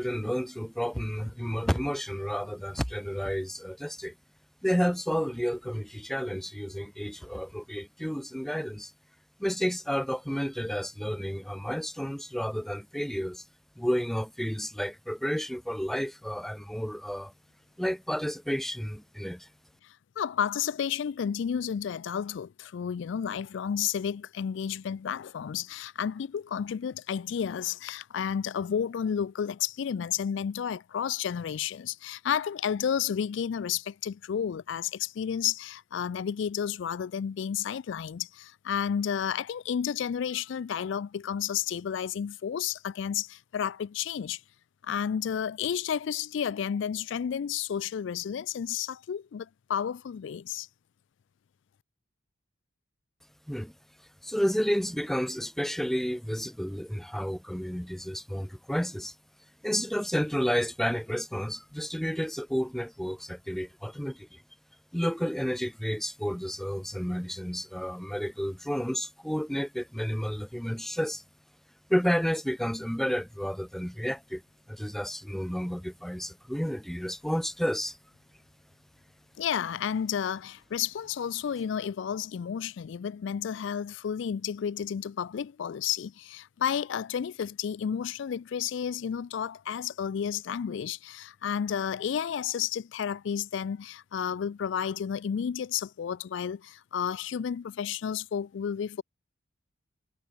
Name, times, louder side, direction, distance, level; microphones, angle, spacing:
voice 1, 0.0-4.1 4.6-8.9 9.4-13.4 13.8-17.3 17.8-19.5 53.5-53.7 54.2-59.1 59.6-64.4 64.9-71.2 71.9-74.4 74.7-78.0, equal, ahead, 0.5 m, -31 dB
voice 2, 19.8-44.4 44.8-50.7 79.4-99.0, left 8 dB, 70° left, 0.3 m, -31 dB
head